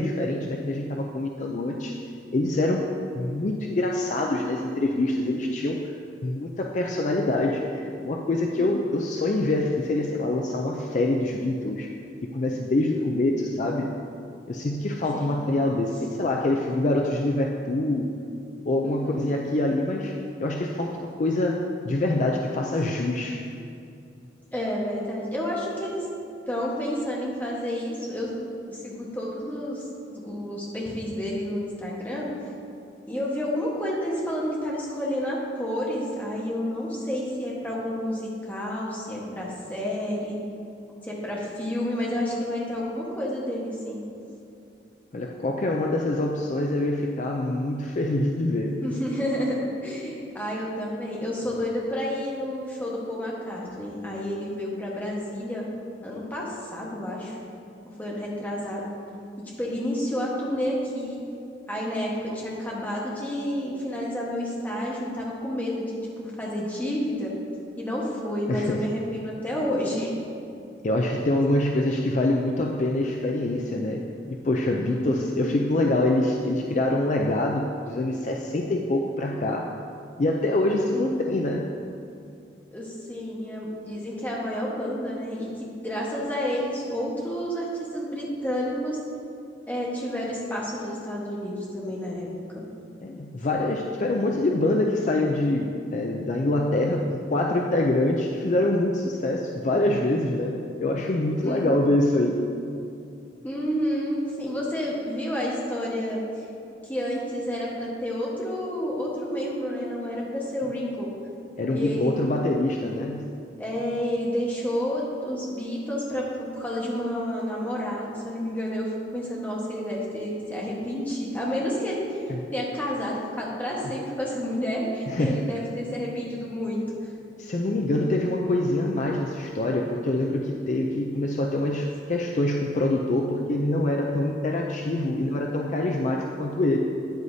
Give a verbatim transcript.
diferente, né, quando a gente estava comentando antes, eles eram muito engraçados nas entrevistas, eles tinham muita personalidade. Uma coisa que eu, eu sonho em ver assim seria, sei lá, lançar uma série dos Beatles que comece desde o começo, sabe? Eu sinto que falta um material desse, sei lá, aquele filme Garotos de Liverpool ou alguma coisinha aqui e ali, mas eu acho que falta uma coisa de verdade que faça jus. É verdade. Eu acho que eles estão pensando em fazer isso. Eu sigo todos os, os perfis deles no Instagram e eu vi alguma coisa deles falando que estavam escolhendo atores. Aí eu não sei se é para algum musical, se é para série, se é para filme, mas eu acho que vai ter alguma coisa deles, sim. Olha, qualquer uma dessas opções eu ia ficar muito feliz de ver. Ah, eu também. Eu sou doida pra ir no show do Paul McCartney. Aí ele veio pra Brasília ano passado, eu acho. Ou foi ano retrasado. E tipo, ele iniciou a turnê aqui. Aí na época eu tinha acabado de finalizar meu estágio e tava com medo de tipo, fazer dívida. E não foi, mas eu me arrependo até hoje. Eu acho que tem algumas coisas que valem muito a pena a experiência, né? E poxa, Beatles, eu fico legal, eles, eles criaram um legado dos anos sessenta e pouco pra cá. E até hoje se mantém, né? Sim, dizem que é a maior banda, né? E que graças a eles, outros artistas britânicos é, tiveram espaço nos Estados Unidos também na época. Várias, tiveram um monte de banda que saiu de, é, da Inglaterra, com quatro integrantes que fizeram muito sucesso, várias vezes, né? Eu acho muito legal ver isso aí. Uhum, sim, você viu a história que antes era pra ter outro, outro membro, né? Não era pra ser o Ringo. Era um ele, outro baterista, né? É, ele deixou os Beatles pra, por causa de uma namorada, se eu não me engano. Eu fico pensando, nossa, ele deve ter se arrependido. A menos que ele tenha casado, ficado pra sempre com essa mulher, ele deve ter se arrependido muito. Se eu não me engano, teve uma coisinha a mais nessa história, porque eu lembro que teve, que começou a ter umas questões com o produtor, porque ele não era tão interativo e não era tão carismático quanto ele.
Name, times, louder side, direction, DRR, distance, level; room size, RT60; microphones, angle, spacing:
voice 1, 0.0-1.9 2.3-2.8 3.1-5.9 6.2-11.9 12.3-13.9 14.5-18.1 18.7-20.1 20.4-23.4 45.1-48.8 68.5-68.8 70.8-79.7 80.2-81.6 93.0-102.4 111.6-113.2 122.3-122.4 125.1-125.3 127.4-136.8, left 2 dB, 40° left, 1 dB, 0.4 m, -25 dB
voice 2, 15.1-15.4 18.8-19.3 24.5-26.1 26.5-28.3 28.7-29.8 30.2-32.3 33.1-40.4 41.0-44.0 48.8-55.7 56.0-57.4 58.0-58.8 59.6-61.2 61.7-65.8 66.2-67.3 67.8-70.1 74.8-75.4 80.9-81.3 82.7-89.0 89.7-92.3 101.4-101.6 103.4-106.2 106.8-111.1 111.7-112.1 113.6-122.2 122.5-126.8, equal, 10° left, -5 dB, 1.2 m, -30 dB
9.3 x 8.0 x 2.7 m, 2.6 s
head